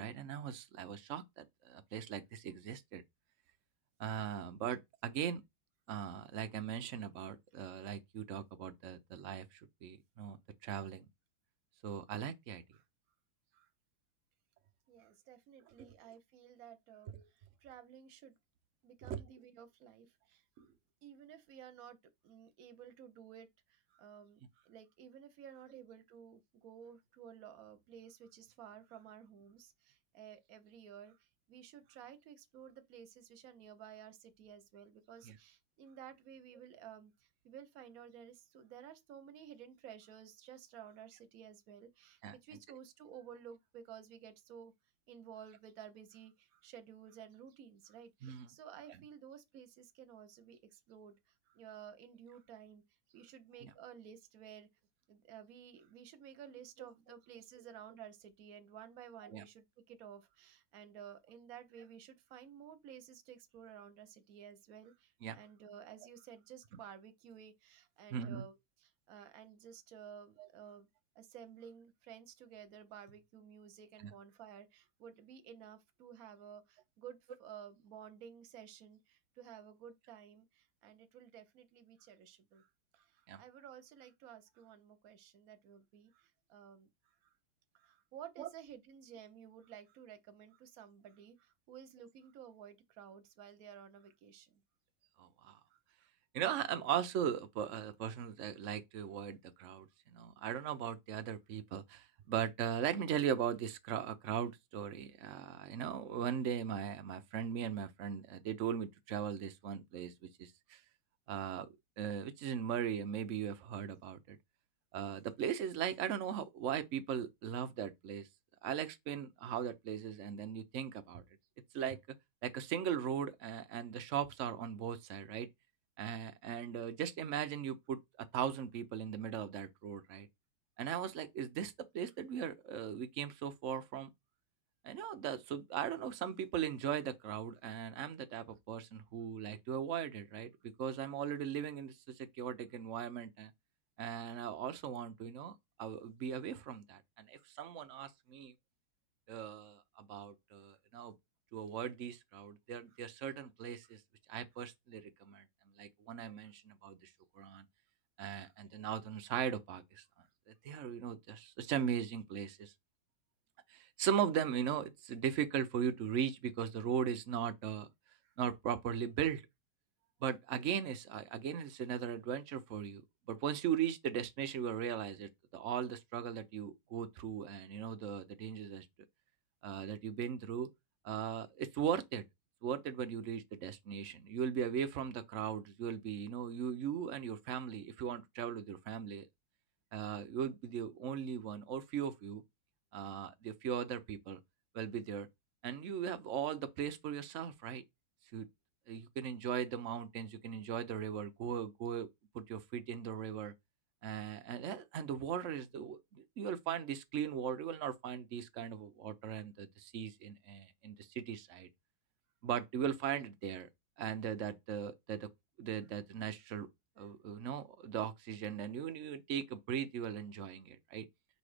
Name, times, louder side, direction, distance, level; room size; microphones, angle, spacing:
voice 1, 0.0-3.0 4.0-5.4 5.9-10.4 10.6-11.1 11.8-12.6 15.8-16.1 17.1-17.2 19.0-19.2 35.2-35.4 42.2-42.3 48.2-48.5 53.6-53.7 59.2-59.4 65.2-65.4 68.1-68.4 70.4-70.5 74.0-74.1 83.3-83.4 88.4-88.5 95.2-95.6 96.3-110.8 111.3-111.7 112.0-114.4 114.9-118.3 118.6-121.2 121.7-122.0 122.4-125.5 126.0-130.3 130.8-134.1 134.8-140.5 140.8-143.5 144.0-148.5 149.3-151.1 151.5-154.0 154.3-155.5 155.8-157.7 158.2-160.0 160.5-162.7 163.7-167.9 168.4-169.4 170.2-173.0 173.3-178.9 179.6-180.7 181.0-182.2 182.6-189.2 189.9-192.4 192.9-194.4 194.7-195.3 195.6-197.8 198.3-198.5 198.9-202.1 202.3-203.5 204.0-211.7 212.4-213.7 214.0-215.3 215.6-216.7 217.0-221.0, right 8 dB, 75° right, 0.6 m, -38 dB
voice 2, 14.9-18.3 18.8-20.8 21.0-22.0 22.2-44.7 45.1-51.2 51.5-52.8 53.1-54.7 55.1-70.9 71.2-82.7 82.9-86.9 87.2-87.3 87.7-94.5 95.7-95.8 147.4-147.5 154.6-154.7 156.4-156.5 158.4-158.5 168.2-168.3 217.0-217.1, right 9 dB, 55° right, 1.1 m, -54 dB
5.0 x 4.1 x 4.9 m
omnidirectional pair, 2.2 m